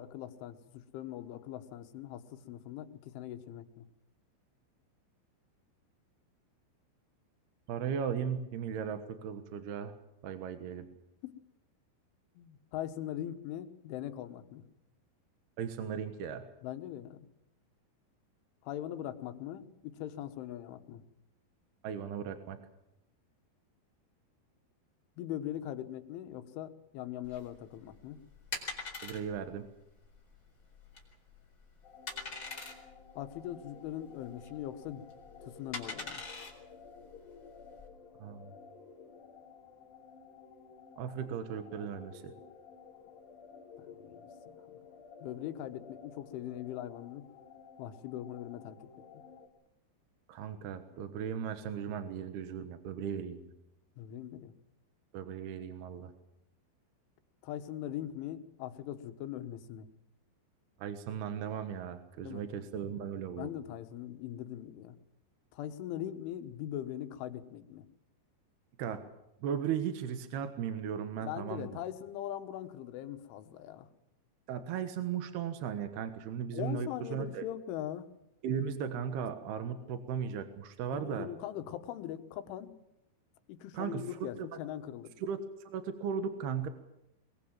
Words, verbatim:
Akıl hastanesi, suçluların olduğu akıl hastanesinin hasta sınıfında iki sene geçirmek mi? Parayı alayım, bir milyar Afrikalı çocuğa bay bay diyelim. Tyson'la ring mi, denek olmak mı? Tyson'la ring ya. Bence de ya. Hayvanı bırakmak mı, üç el şans oyunu oynamak mı? Hayvana bırakmak. Bir böbreğini kaybetmek mi, yoksa yamyamlarla takılmak mı? Böbreği verdim. Afrikalı çocukların ölmesi mi, yoksa tsunami olmak mı? Afrikalı çocukların ölmesi. Böbreği kaybetmek mi, çok sevdiğin evcil hayvanını vahşi bir ormana ölüme terk etmek mi? Kanka böbreğimi versem üzülmem, diğeri de üzülürüm ya. Böbreği vereyim. Böbreği mi vereyim? Böbreği vereyim valla. Tyson'la ring mi, Afrikalı çocukların ölmesi mi? Tyson'dan devam ya. Gözüme kestirdim ben öyle oldu. Ben de Tyson'ı indirdim gibi ya. Tyson'la ring mi, bir böbreğini kaybetmek mi? Kanka böbreği hiç riske atmayayım diyorum ben, Bence tamam de mı? Tyson'la oran buran kırılır en fazla ya. Ya Tyson muşta on saniye kanka. Şimdi bizim on de bu saniye bir şey yok ya. elimizde kanka armut toplamayacak. Muşta var da. Kanka kapan direkt kapan. iki üç Kanka saniye suratı, çenen kırılır. surat, suratı koruduk kanka.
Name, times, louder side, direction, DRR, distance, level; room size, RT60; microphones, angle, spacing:
voice 1, 0.0-3.9 11.2-11.4 12.4-14.6 16.6-17.3 18.6-21.0 25.2-28.2 33.2-35.1 35.5-36.2 43.8-44.8 45.2-47.3 47.8-48.9 54.0-54.5 57.4-59.9 62.2-62.7 63.4-65.0 65.5-67.9 71.2-73.9 76.5-78.1 80.9-82.7 83.5-85.1, left 11 dB, 85° left, 8 dB, 3.7 m, -41 dB
voice 2, 7.7-9.9 10.2-10.8 15.6-16.5 21.8-22.6 29.0-29.6 38.2-38.5 41.0-42.3 50.3-53.5 55.1-56.1 60.8-63.5 68.8-69.0 69.4-71.7 74.5-77.5 78.4-81.3 83.7-84.3 85.2-85.4 85.6-86.7, right 8 dB, 65° right, 8 dB, 3.0 m, -37 dB
sound 1, 27.2-37.9, left 3 dB, 20° left, 4.2 m, -44 dB
sound 2, 31.8-49.5, left 5 dB, 60° left, 2.9 m, -54 dB
22.5 x 22.5 x 7.4 m, 0.84 s
omnidirectional pair, 5.4 m